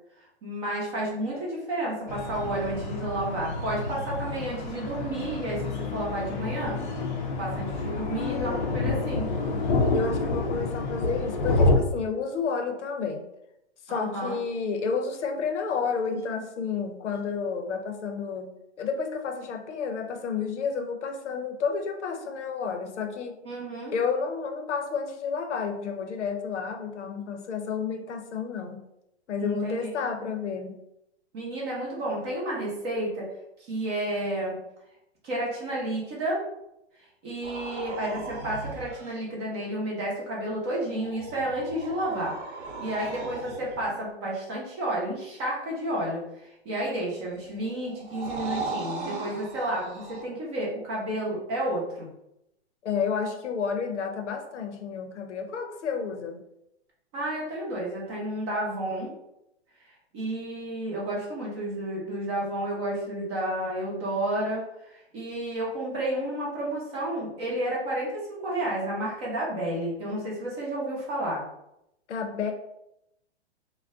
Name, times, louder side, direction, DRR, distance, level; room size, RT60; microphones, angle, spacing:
voice 1, 0.4-5.6 5.9-6.8 7.4-9.3 13.9-14.4 23.4-23.9 29.4-29.9 31.3-33.3 33.6-34.6 35.2-36.4 37.2-42.4 42.8-52.1 57.1-59.1 60.1-71.4, right 1 dB, 25° right, -4 dB, 0.6 m, -31 dB
sound 1, 2.1-11.8, left 2 dB, 45° left, 0.5 m, -28 dB
voice 2, 8.1-9.1 9.9-13.3 13.9-23.4 23.9-28.8 29.3-30.8 52.8-56.4 72.1-72.5, left 5 dB, 85° left, 5 dB, 0.6 m, -31 dB
sound 2, 37.4-39.2 40.8-44.0 46.8-50.2, right 3 dB, 75° right, 0.8 m, -38 dB
2.3 x 2.1 x 3.5 m, 0.83 s
hypercardioid pair, 160°, 34 cm